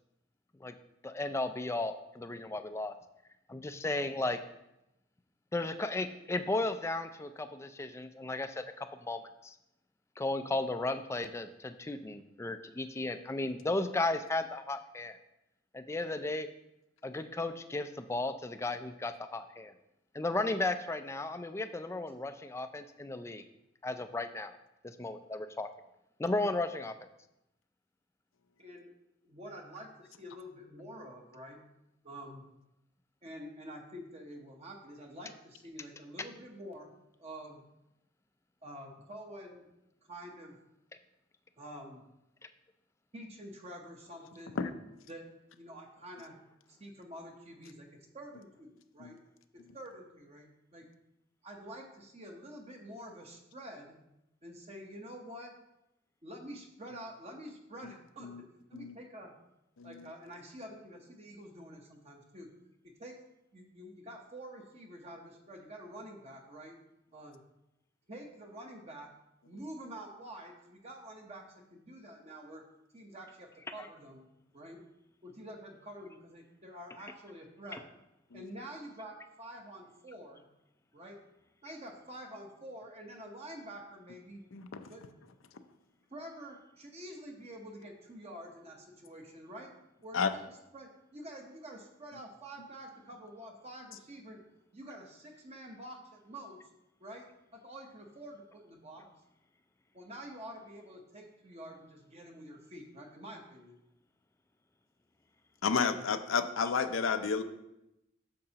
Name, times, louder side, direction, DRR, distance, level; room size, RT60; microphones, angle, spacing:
voice 1, 1.0-2.9 3.5-4.4 5.5-9.5 10.2-15.2 15.7-16.5 17.0-19.7 20.1-23.4 23.8-24.6 25.0-25.7 26.2-26.9, left 2 dB, 15° left, 9 dB, 0.3 m, -35 dB
voice 2, 28.6-28.9 29.2-31.6 32.0-32.4 33.2-36.9 37.2-37.6 38.6-39.7 40.1-40.6 41.6-42.0 43.1-44.6 45.1-45.3 45.6-46.3 46.7-49.2 49.7-50.9 51.4-54.0 54.4-55.5 56.2-58.3 58.7-59.3 59.8-62.5 62.8-63.2 63.5-66.8 67.1-67.4 68.1-69.1 69.5-72.6 72.9-74.3 74.5-74.8 75.2-77.8 78.3-80.4 80.9-81.2 81.6-84.4 84.9-85.0 86.1-89.7 90.0-94.4 94.7-96.6 97.0-99.0 99.9-103.8, equal, 35° right, 1 dB, 0.9 m, -48 dB
voice 3, 105.6-107.4, left 5 dB, 90° left, 8 dB, 0.6 m, -30 dB
8.5 x 6.6 x 2.9 m, 0.88 s
head